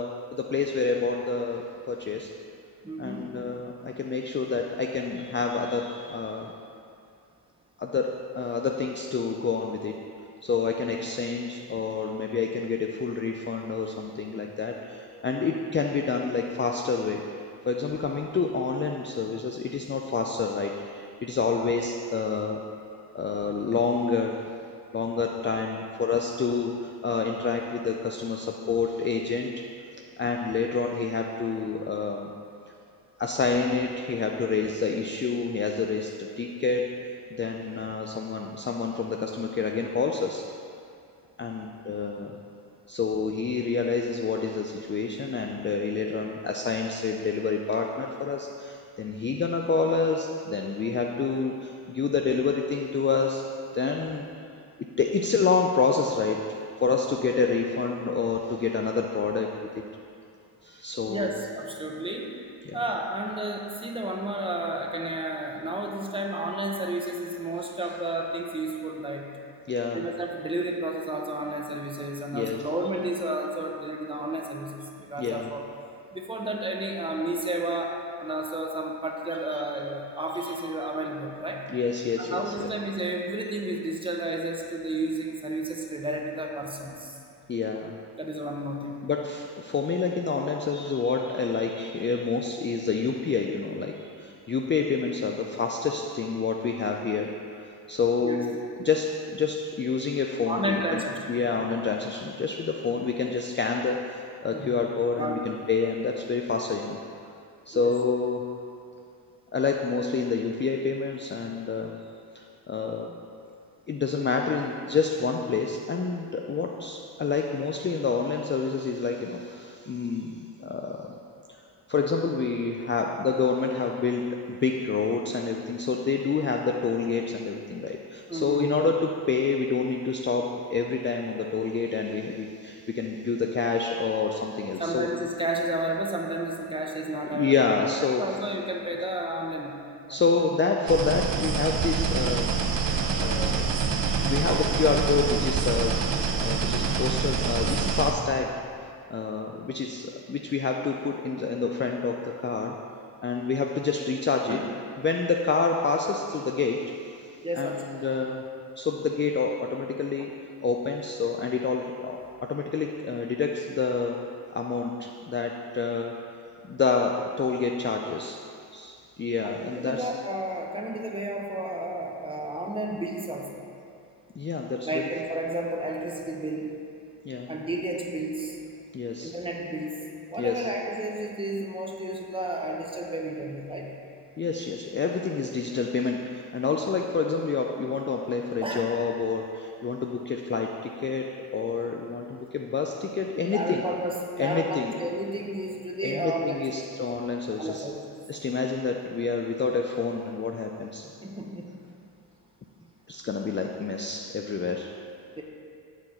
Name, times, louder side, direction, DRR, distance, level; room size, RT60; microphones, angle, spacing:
voice 1, 0.0-2.3 3.0-6.5 7.8-10.0 10.4-17.2 17.7-22.6 23.1-24.4 24.9-29.6 30.2-32.3 33.2-36.9 37.3-40.4 41.4-42.3 42.9-53.4 53.7-54.2 55.0-56.4 56.8-59.8 60.6-61.3 62.7-62.8 69.7-70.0 72.3-72.6 75.2-75.5 79.5-79.6 80.4-80.5 81.7-82.7 87.5-88.0 89.0-101.0 101.3-107.0 107.7-108.4 109.5-112.0 112.3-113.1 113.9-121.1 121.9-124.2 124.5-135.1 137.3-138.2 140.1-142.5 143.2-143.8 144.2-146.0 146.3-148.5 149.1-152.8 153.2-154.6 155.0-156.8 157.6-158.4 158.8-160.3 160.6-164.2 164.5-166.2 166.7-168.4 168.7-170.1 174.4-175.1 177.2-177.5 178.9-179.3 180.4-180.7 184.4-193.8 194.4-194.9 196.0-197.9 198.3-201.1 203.1-204.9, left 5 dB, 25° left, 2 dB, 0.3 m, -28 dB
voice 2, 2.8-3.3 61.0-62.3 62.7-69.3 69.9-75.6 76.1-81.6 82.2-87.2 88.2-89.0 98.2-98.4 100.5-101.4 104.5-104.7 105.2-105.4 107.7-107.9 128.3-128.7 134.8-137.7 138.2-139.7 140.1-140.2 154.5-154.6 157.4-157.8 169.4-173.6 174.8-176.8 177.5-178.6 179.2-180.0 180.3-183.9 188.6-188.8 193.5-196.8 197.2-197.3 197.6-198.0 201.0-201.7 205.4-205.5, right 1 dB, 10° right, 1 dB, 0.9 m, -32 dB
sound 1, 140.9-148.1, right 5 dB, 65° right, 0.7 m, -26 dB
8.0 x 4.4 x 4.2 m, 2.4 s
cardioid pair, 70°, 47 cm